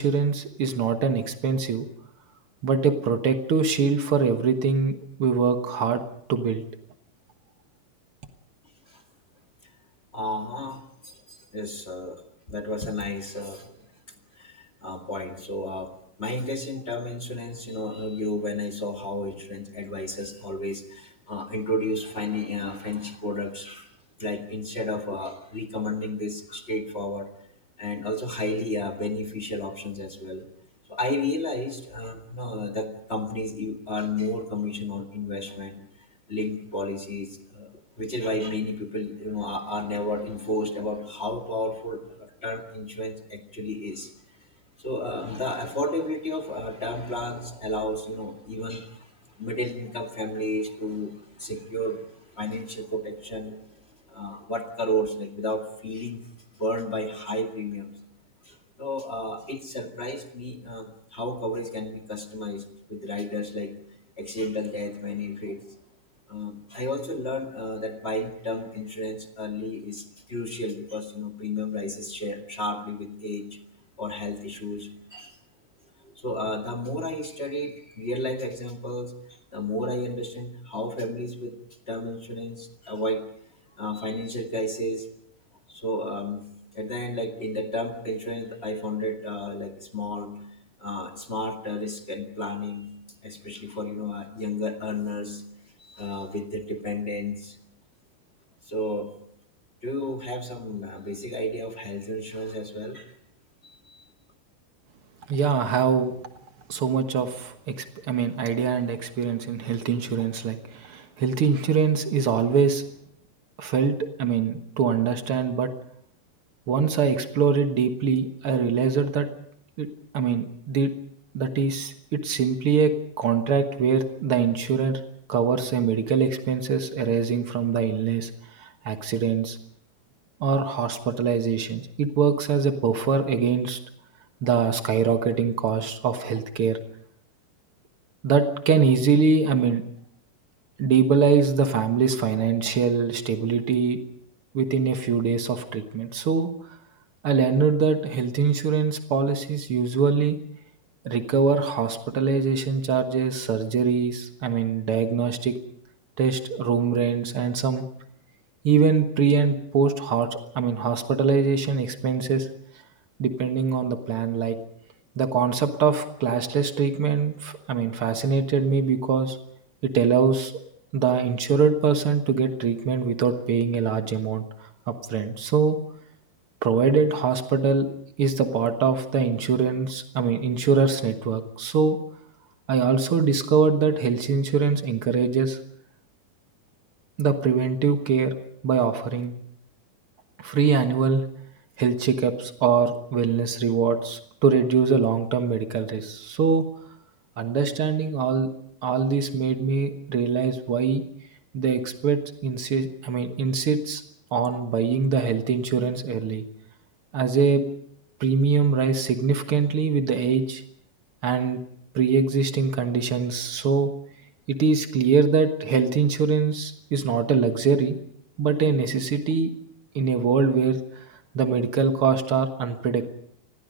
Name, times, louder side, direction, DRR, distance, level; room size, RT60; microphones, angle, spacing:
voice 1, 0.0-1.8 2.6-6.0 6.3-6.6 105.3-106.1 106.7-112.8 113.6-115.7 116.7-119.3 119.8-119.9 120.1-120.9 121.3-122.9 123.2-125.0 125.3-129.6 130.4-133.8 134.4-136.8 138.2-139.8 140.8-144.0 144.5-146.8 147.2-150.4 151.0-155.6 156.2-157.9 158.6-162.5 163.2-164.6 165.2-169.4 169.8-170.5 170.9-175.8 176.6-177.9 178.2-182.0 182.7-185.6 187.2-188.3 188.6-189.4 190.4-191.2 191.8-196.6 197.4-198.5 198.8-201.0 201.5-204.0 204.3-206.4 207.1-207.6 208.2-210.6 211.2-211.6 211.9-213.9 214.5-217.9 218.4-219.5 219.9-223.1, right 6 dB, 85° right, 7 dB, 1.2 m, -23 dB
voice 2, 10.1-12.2 12.5-15.9 16.2-23.9 24.2-27.3 27.8-30.5 30.9-35.8 36.3-37.7 38.0-44.1 44.8-49.1 49.4-53.6 54.1-56.2 56.5-58.0 58.4-63.8 64.2-65.6 66.3-73.6 74.0-75.4 76.0-81.5 81.9-83.2 83.8-85.1 85.7-90.4 90.8-92.9 93.2-95.4 95.8-97.6 98.7-99.1 99.8-103.1 103.6-104.0, left 1 dB, 35° left, 3 dB, 1.0 m, -32 dB
28.0 x 21.0 x 5.2 m, 0.69 s
omnidirectional pair, 4.7 m